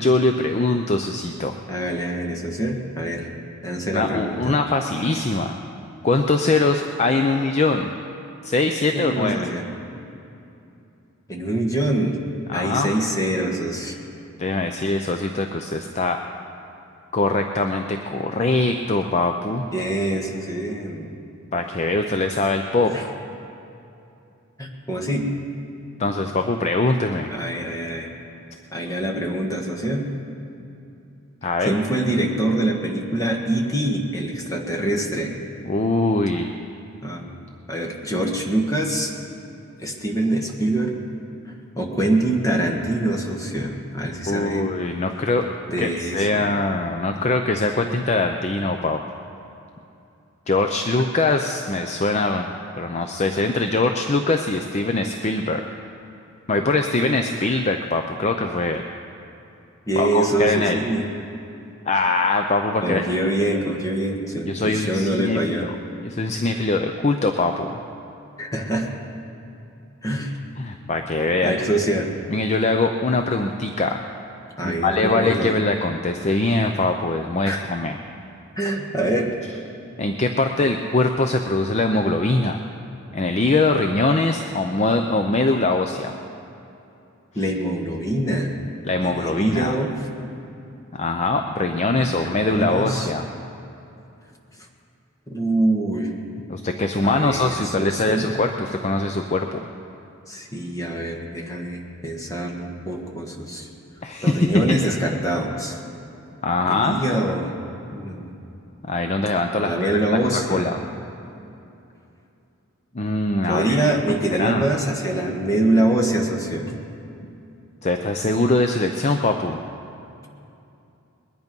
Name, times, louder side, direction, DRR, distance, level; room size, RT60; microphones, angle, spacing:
voice 1, 0.0-1.6 3.9-5.6 6.0-7.9 8.4-9.5 12.5-12.9 14.4-16.2 17.1-19.6 21.5-22.9 26.0-27.3 31.4-31.8 35.6-36.5 44.3-45.5 45.8-49.0 50.5-52.5 52.8-55.7 56.5-58.8 60.0-60.8 61.9-63.2 64.4-65.7 66.0-67.7 70.6-71.6 72.3-74.0 74.6-78.0 80.0-82.6 83.1-86.1 87.4-87.5 88.8-89.8 90.9-93.3 96.5-99.7 104.0-104.8 106.4-107.0 108.8-109.9 110.2-110.8 112.9-114.6 117.8-119.6, left 2 dB, 30° left, 6 dB, 0.5 m, -22 dB
voice 2, 1.7-3.3 3.6-4.6 8.9-9.6 11.3-12.2 12.5-14.0 19.7-21.1 22.8-23.0 24.6-25.3 27.3-28.1 28.7-30.1 31.6-35.3 37.0-37.4 37.7-39.1 39.8-40.9 41.4-44.6 45.7-46.5 59.9-61.0 62.8-65.7 68.4-68.9 70.0-70.4 71.4-72.1 74.6-75.5 77.4-77.6 78.6-79.3 87.3-88.5 89.0-90.0 91.9-93.1 95.3-96.1 97.0-98.3 100.3-103.7 104.2-105.8 106.7-107.6 107.9-108.3 109.6-110.7 113.4-116.7, right 1 dB, 15° left, 0 dB, 1.5 m, -24 dB
21.0 x 10.5 x 5.4 m, 2.8 s
head